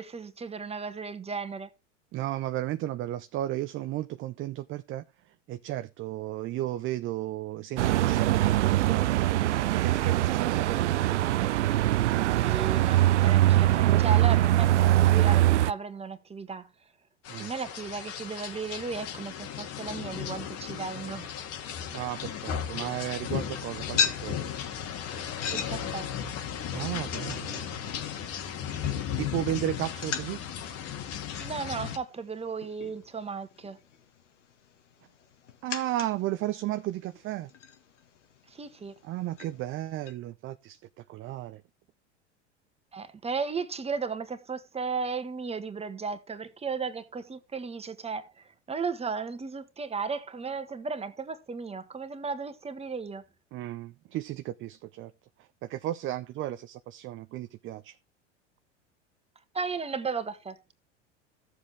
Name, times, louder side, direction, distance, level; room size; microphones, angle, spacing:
voice 1, 0.0-1.7 12.3-16.7 17.3-21.3 25.5-26.1 31.4-33.8 38.5-38.9 42.9-53.2 59.5-60.6, right 5 dB, 15° right, 1.5 m, -35 dB
voice 2, 2.1-5.0 5.5-9.4 9.8-11.4 17.3-17.5 21.9-24.4 26.7-27.8 29.2-30.4 35.6-37.5 39.0-40.8 41.1-41.6 53.5-55.1 55.6-57.9, right 14 dB, 35° right, 0.6 m, -34 dB
sound 1, 7.8-15.7, right 14 dB, 75° right, 0.6 m, -22 dB
sound 2, 17.2-32.0, left 8 dB, 45° left, 1.8 m, -36 dB
sound 3, 23.4-40.1, left 6 dB, 80° left, 1.7 m, -39 dB
14.5 x 7.4 x 3.4 m
hypercardioid pair, 85°, 36 cm